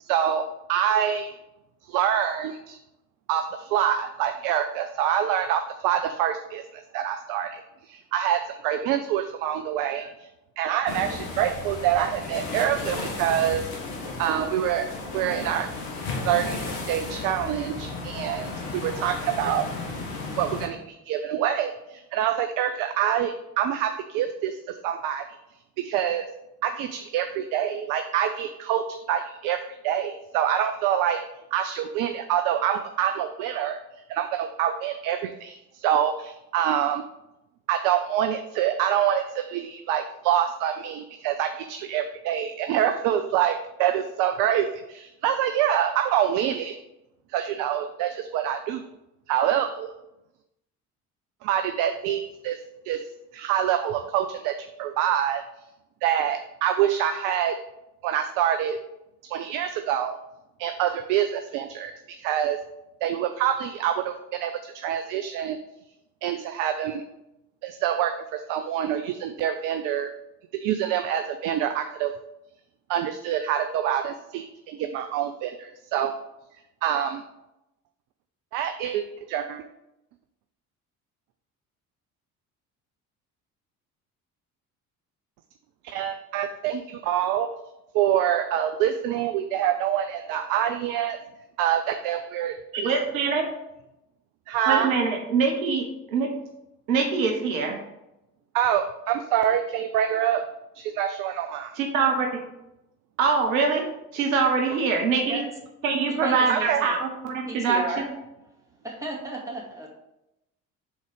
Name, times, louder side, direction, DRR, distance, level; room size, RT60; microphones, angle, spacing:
voice 1, 0.0-1.3 1.9-2.8 3.3-10.1 10.6-13.6 14.2-14.8 15.1-15.7 16.2-16.6 16.9-18.5 18.7-19.7 20.4-25.2 25.8-26.3 26.6-28.8 29.1-29.6 29.8-31.2 31.5-33.8 34.1-37.0 37.7-46.8 47.3-48.8 49.3-49.9 51.4-52.6 52.8-53.0 53.3-55.4 56.0-57.5 58.0-58.8 59.3-60.2 60.6-62.6 63.0-65.6 66.2-67.0 67.6-70.1 70.5-72.1 72.9-76.1 76.8-77.2 78.5-79.6 85.8-87.5 87.9-91.2 91.6-92.9 94.5-94.9 98.5-100.4 100.7-101.8 106.5-106.8, right 10 dB, 50° right, 7 dB, 0.5 m, -26 dB
sound 1, 10.9-20.7, left 3 dB, 60° left, 1.3 m, -34 dB
voice 2, 92.8-93.4 94.7-96.3 96.9-97.8 101.8-102.3 103.2-103.8 104.1-105.4 105.8-107.8, right 5 dB, 70° right, 2 dB, 1.0 m, -23 dB
voice 3, 106.1-107.0 107.5-108.1 108.8-109.9, right 2 dB, 5° right, -3 dB, 2.3 m, -34 dB
6.9 x 3.9 x 4.8 m, 0.88 s
figure-of-eight pair, 50°, 43 cm